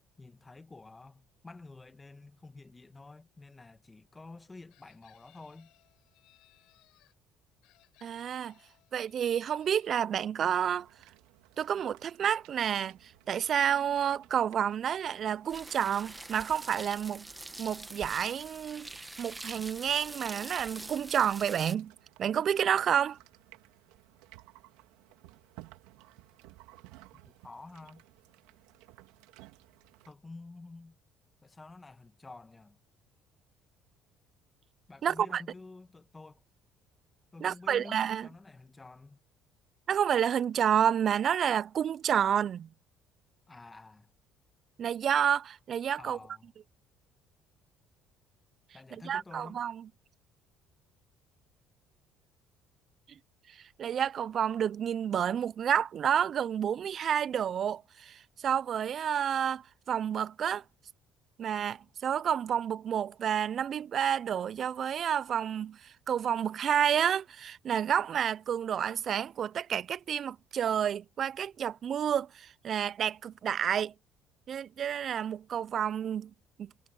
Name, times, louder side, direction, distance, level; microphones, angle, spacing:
voice 1, 0.2-5.7 27.3-28.0 30.1-31.0 31.4-32.8 34.9-36.4 37.3-39.2 43.5-44.1 46.0-46.5 48.7-49.6, left 3 dB, 20° left, 1.8 m, -50 dB
Chicken rooster, 4.7-7.1 7.6-10.1, left 17 dB, 75° left, 4.8 m, -65 dB
voice 2, 8.0-8.5 8.9-10.9 11.6-17.3 17.6-18.9 19.2-21.9 22.2-23.2 35.0-35.4 37.4-38.3 39.9-42.7 44.8-46.2 49.1-49.9 53.8-60.6 61.4-73.9 74.5-76.3 76.6-76.7, right 9 dB, 50° right, 0.4 m, -30 dB
sound 1, 10.6-30.1, right 18 dB, 90° right, 2.3 m, -58 dB
sound 2, 15.5-21.7, right 2 dB, 15° right, 1.5 m, -45 dB
supercardioid pair, 90°, 0 cm